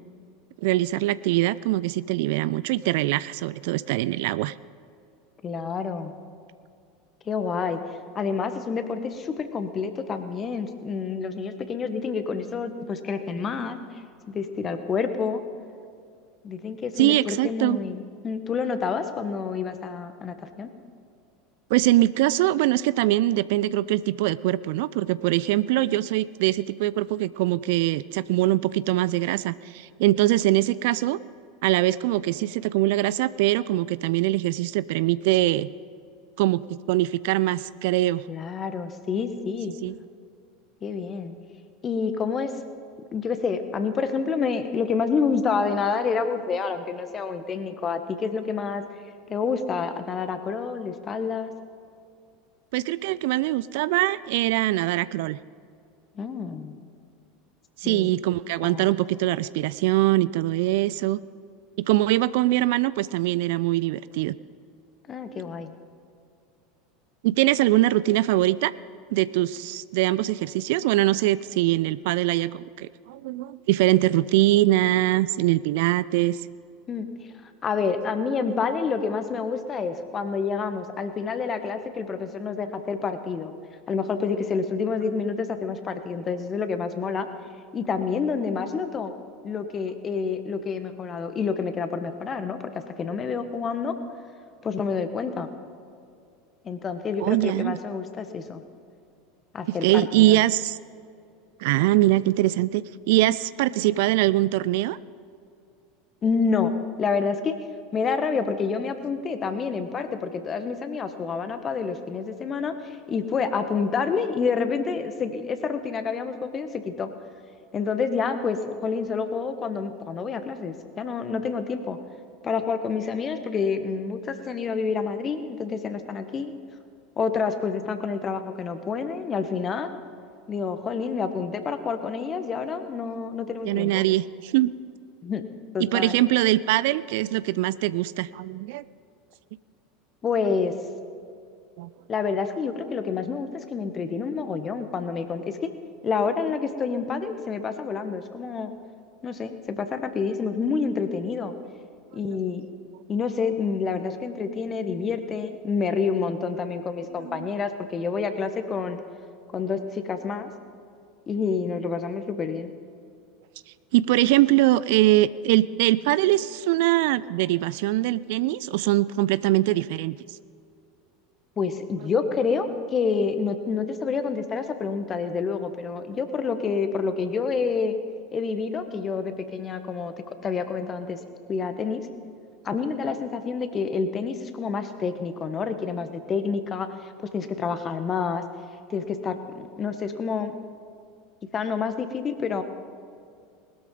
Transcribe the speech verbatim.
realizar la actividad como que sí te libera mucho y te relaja, sobre todo estar en el agua. Claro. Qué guay. Además, es un deporte súper completo también. Mm, Los niños pequeños dicen que con eso pues crecen más, se te estira el cuerpo. Dicen que es un Sí, deporte exacto. muy... Mm, ¿Tú lo notabas cuando ibas a, a natación? Pues en mi caso, bueno, es que también depende, creo que el tipo de cuerpo, ¿no? Porque, por ejemplo, yo soy de ese tipo de cuerpo que como que se acumula un poquito más de grasa. Entonces, en ese caso, a la vez como que sí se te acumula grasa, pero como que también el ejercicio te permite como que tonificar más, creo. Claro, sí, Sí, sí. sí. Qué bien. ¿Y cómo es? Yo qué sé, a mí, por ejemplo, me, lo que más me gustaba de nadar era bucear, aunque no sea muy técnico. ¿A ti qué es lo que más te gusta? ¿Nadar a crawl, de espaldas? Pues creo que el que más me gustaba era nadar a crawl. Mm, Sí, sí. como que aguantar un poquito la respiración y todo eso. Y como iba con mi hermano, pues también era muy divertido. Ah, qué guay. ¿Y tienes alguna rutina favorita de tus, de ambos ejercicios? Bueno, no sé si en el pádel haya como que diferentes rutinas, en el pilates. Mm. A ver, a mí en pádel lo que más me gusta es cuando llegamos al final de la clase que el profesor nos deja hacer partido. A lo mejor pues sí que si en los últimos diez minutos hacemos partido, entonces eso es lo que más mola. Y también donde más noto lo que, eh, lo que he mejorado y lo que me queda por mejorar, ¿no? Porque hasta que no me veo jugando, pues no me doy cuenta. Entonces yo Oh, creo que lo que ya. más me gusta es eso, Ok. hacer ¿Y partido. has, ah, mira, qué interesante. ¿Y has participado en algún torneo? No, la verdad es que me da rabia porque yo me apunté también en parte porque todas mis amigas jugaban a pádel los fines de semana y fue apuntarme y de repente se- esa rutina que habíamos cogido se quitó. Entonces ya, pues, jolín, solo juego cuando, cuando voy a clases. Ya no, no tengo tiempo para jugar con mis amigas porque muchas se han ido a vivir a Madrid, entonces ya no están aquí. Otras pues están con el trabajo que no pueden y al final digo, jolín, me apunté para jugar con ellas y ahora no, no tenemos Ya no hay tiempo. nadie. Y por Total. ejemplo, del pádel, ¿qué es lo que más te gusta? Pues la verdad es que yo creo que lo que más me gusta es que me entretiene un mogollón cuando me... con- Es que la hora en la que estoy en pádel se me pasa volando, es como, no sé, se pasa rapidísimo, es muy entretenido. Y, y no sé, mm, la verdad es que entretiene, divierte, me río un montón también con mis compañeras, porque yo voy a clase con, con dos chicas más y nos lo pasamos súper bien. Y por ejemplo, eh, ¿el, el pádel es una derivación del tenis o son completamente diferentes? Pues yo creo que no, no te sabría contestar a esa pregunta, desde luego, pero yo por lo que, por lo que yo he, he vivido, que yo de pequeña, como te, co- te había comentado antes, fui a tenis, a mí me da la sensación de que el tenis es como más técnico, ¿no? Requiere más de técnica, pues tienes que trabajar más, tienes que estar, no sé, es como quizá no más difícil, pero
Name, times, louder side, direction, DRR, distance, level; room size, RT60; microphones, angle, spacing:
voice 1, 0.6-4.5 17.0-17.8 21.7-31.2 31.6-35.7 36.4-36.6 36.9-38.2 39.8-39.9 52.7-55.4 57.8-61.2 61.9-64.4 65.3-65.4 67.2-68.7 69.1-76.4 97.2-97.8 99.8-100.8 101.6-105.0 133.4-134.7 135.8-138.8 141.8-141.9 152.2-152.4 157.2-157.5 163.9-170.2, right 16 dB, 60° right, 18 dB, 0.3 m, -22 dB
voice 2, 5.4-6.2 7.3-7.8 8.1-13.8 14.3-15.4 16.4-20.7 38.3-39.8 40.8-41.3 41.8-42.5 43.1-48.8 49.3-51.5 56.2-56.8 57.8-58.1 58.6-58.9 65.1-65.7 76.9-77.1 77.6-83.5 83.9-87.3 87.7-89.1 89.4-94.0 94.6-95.5 96.6-98.6 99.5-100.4 106.2-106.7 107.0-107.5 107.9-117.1 117.7-122.0 122.4-126.5 127.2-129.9 130.5-134.0 135.2-135.4 135.7-136.2 140.2-140.7 142.1-145.7 146.0-148.7 149.2-151.5 152.1-152.7 153.1-159.0 159.5-160.5 161.3-162.7 171.6-177.9 178.3-180.1 180.4-181.2 181.5-182.0 182.6-188.4 188.9-190.5 191.5-192.6, left 5 dB, 30° left, 9 dB, 1.3 m, -28 dB
20.0 x 12.5 x 3.9 m, 2.4 s
figure-of-eight pair, 80°, 0 cm